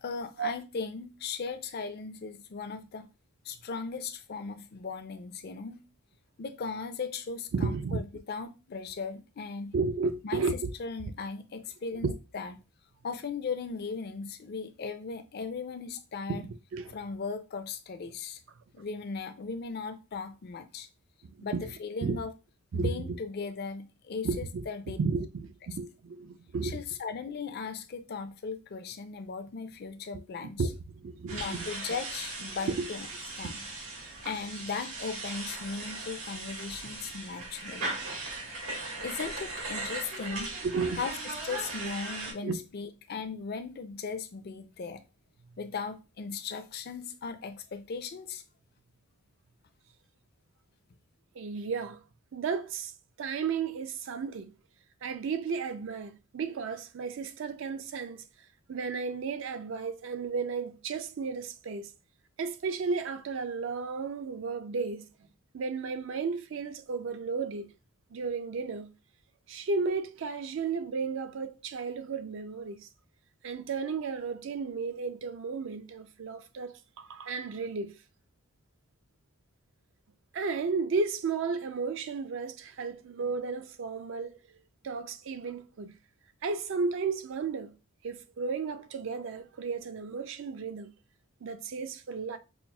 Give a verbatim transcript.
Uh, I think shared silence is one of the strongest form of bondings, you know, because it shows comfort without pressure. And my sister and I experienced that often during evenings. We every, everyone is tired from work or studies. We may not, we may not talk much, but the feeling of being together eases the day's stress. She'll suddenly ask a thoughtful question about my future plans, not to judge but to understand. And that opens meaningful conversations naturally. Isn't it interesting how sisters know when to speak and when to just be there without instructions or expectations? Yeah, that's timing is something I deeply admire because my sister can sense when I need advice and when I just need a space, especially after a long work days when my mind feels overloaded during dinner. She might casually bring up her childhood memories and turning a routine meal into a moment of laughter and relief. And this small emotion rest helped more than a formal talks even could. I sometimes wonder if growing up together creates an emotion rhythm that stays for life.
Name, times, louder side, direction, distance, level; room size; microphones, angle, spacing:
voice 1, 0.0-3.1 3.4-5.8 6.4-9.7 10.2-10.4 10.8-12.6 13.0-16.5 16.9-18.4 18.7-20.9 21.4-22.3 22.7-25.0 26.6-30.7 31.3-33.1 33.4-33.7 34.2-38.0 39.0-40.5 41.0-41.1 41.4-45.0 45.6-48.4, left 5 dB, 45° left, 0.4 m, -37 dB
voice 2, 7.5-8.0 9.7-10.7 12.0-12.1 16.3-17.0 21.2-21.7 22.0-22.2 22.7-22.9 24.2-26.8 30.3-31.7 32.7-32.9 33.4-33.6 40.6-41.0 42.4-42.6 51.4-52.0 52.3-52.9 53.2-54.5 55.0-58.3 58.7-61.9 62.4-65.1 65.5-67.7 68.1-68.9 69.5-72.9 73.4-77.9 80.3-84.4 84.8-85.9 86.4-87.7 88.0-90.9 91.4-92.4, right 4 dB, 55° right, 0.3 m, -33 dB
sound 1, 31.3-42.3, right 2 dB, 80° right, 1.5 m, -38 dB
5.5 x 2.4 x 2.2 m
head